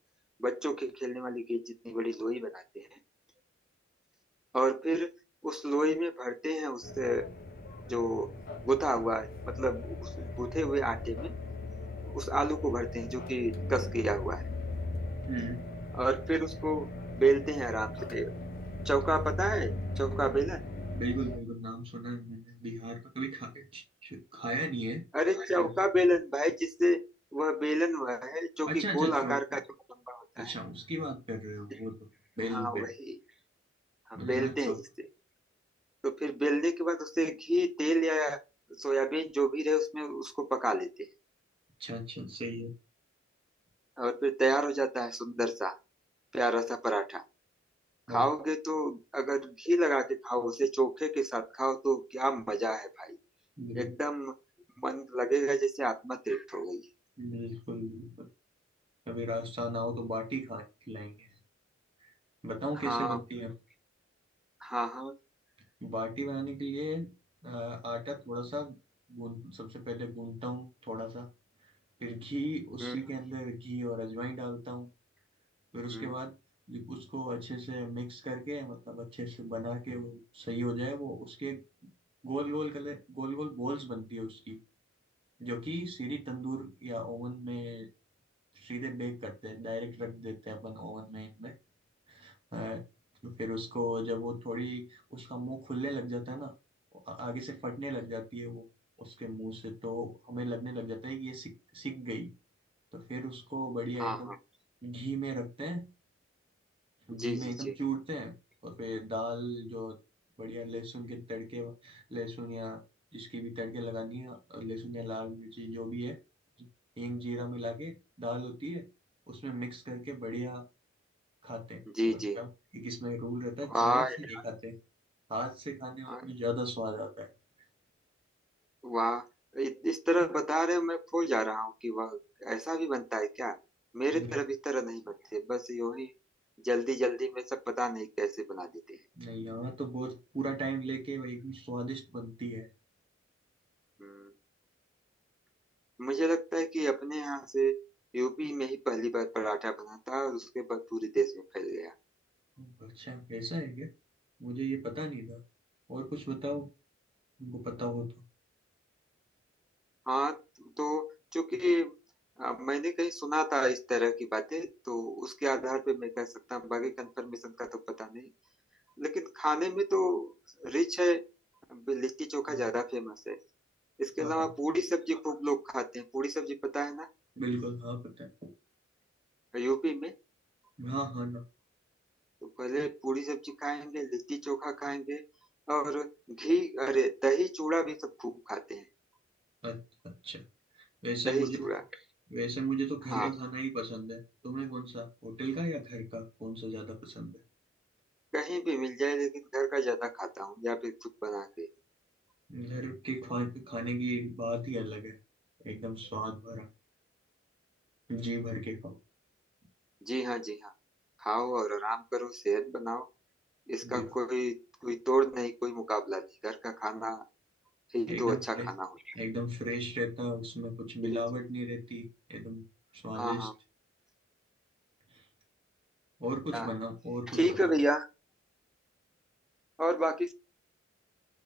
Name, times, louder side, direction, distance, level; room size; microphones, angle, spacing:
voice 1, 0.4-3.0 4.5-5.1 5.4-7.3 7.9-8.3 8.6-11.3 12.0-14.4 16.0-16.9 17.1-18.3 18.9-20.6 25.1-27.0 27.3-29.6 30.1-30.5 32.5-33.2 34.1-34.8 36.0-38.4 38.7-40.9 44.0-45.8 46.3-47.2 48.1-53.2 53.8-54.3 54.8-56.8 62.8-63.2 64.6-65.1 72.8-73.0 75.9-76.2 104.0-104.4 107.2-107.7 122.0-122.4 123.7-124.4 126.1-126.2 128.8-129.2 129.5-133.6 133.9-136.1 136.6-139.0 144.0-144.3 146.0-147.8 148.1-151.9 160.1-161.9 162.4-168.3 169.0-170.3 170.6-171.2 171.7-173.4 174.0-177.1 179.5-180.1 182.4-185.2 185.7-188.8 191.3-191.8 193.1-193.3 198.3-201.7 210.0-210.7 211.2-213.1 213.7-217.2 217.9-218.9 221.0-221.2 223.1-223.5 226.5-226.7 227.3-228.1 229.8-230.3, right 1 dB, 5° right, 0.4 m, -31 dB
sound 1, 6.8-21.4, left 2 dB, 50° left, 0.7 m, -38 dB
voice 2, 15.3-15.6 20.9-25.1 25.6-25.7 28.7-29.4 30.4-32.1 32.4-32.9 34.1-34.8 41.8-42.7 48.1-48.3 53.6-53.9 57.2-58.3 59.1-61.3 62.0-62.1 62.4-63.5 65.8-67.1 67.4-68.7 69.1-71.3 72.0-74.9 75.7-76.3 76.7-81.9 82.2-84.6 85.4-87.9 88.5-91.6 92.1-92.8 93.2-96.5 97.1-98.6 99.0-102.3 102.9-104.3 104.8-105.9 107.1-108.3 108.6-110.0 110.4-112.8 113.1-116.2 116.6-116.7 117.0-118.9 119.3-120.6 121.4-122.5 122.7-124.8 125.3-127.3 134.1-134.4 139.2-142.7 152.6-153.9 154.4-155.4 155.9-156.7 157.4-158.1 172.5-172.7 174.2-174.5 177.4-178.5 180.8-181.4 189.6-190.4 190.7-191.7 192.3-197.4 202.5-205.2 205.6-206.7 208.1-209.0 213.8-214.0 218.1-218.7 219.1-222.6 222.9-223.5 225.1-225.2 226.2-227.7, equal, 30° right, 1.0 m, -37 dB
3.6 x 2.9 x 2.6 m
head